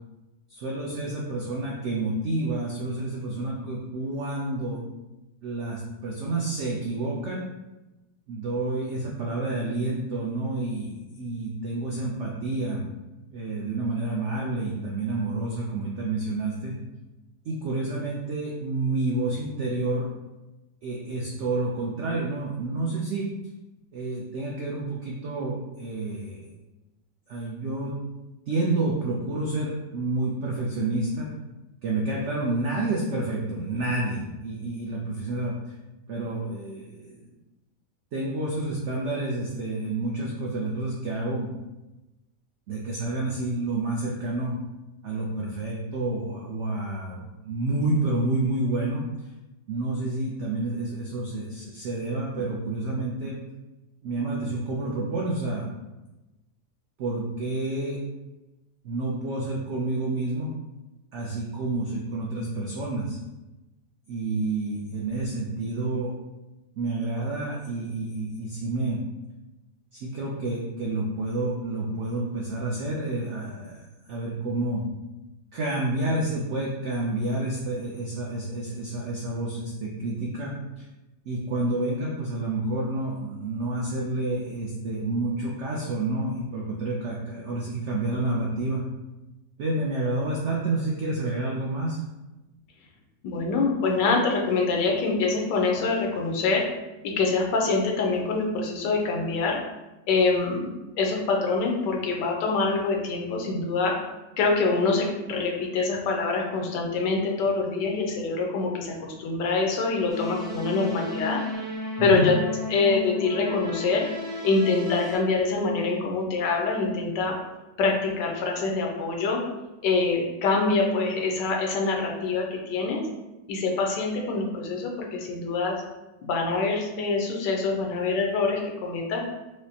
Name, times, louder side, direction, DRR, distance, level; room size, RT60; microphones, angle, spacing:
voice 1, 0.5-4.8 5.4-7.5 8.3-12.9 13.3-16.8 17.5-20.1 20.8-23.3 23.9-26.5 27.3-28.0 28.5-31.4 31.8-35.7 36.1-37.3 38.1-41.5 42.7-44.6 45.0-49.1 49.7-53.4 54.0-55.7 57.0-58.0 58.8-60.5 61.1-63.2 64.1-66.1 66.8-69.0 69.9-74.8 75.5-80.9 81.2-88.8 89.6-92.0 112.0-112.3, right 2 dB, 90° right, -3 dB, 0.6 m, -29 dB
voice 2, 93.2-96.7 97.0-99.6 100.1-104.0 104.4-111.4 112.0-112.4 112.7-114.1 114.4-117.4 117.8-119.4 119.8-123.0 123.5-125.8 126.2-129.2, left 4 dB, 85° left, 1 dB, 1.3 m, -25 dB
sound 1, 110.1-115.2, left 1 dB, 45° right, 1.0 m, -33 dB
4.8 x 2.0 x 2.7 m, 1.0 s
omnidirectional pair, 1.8 m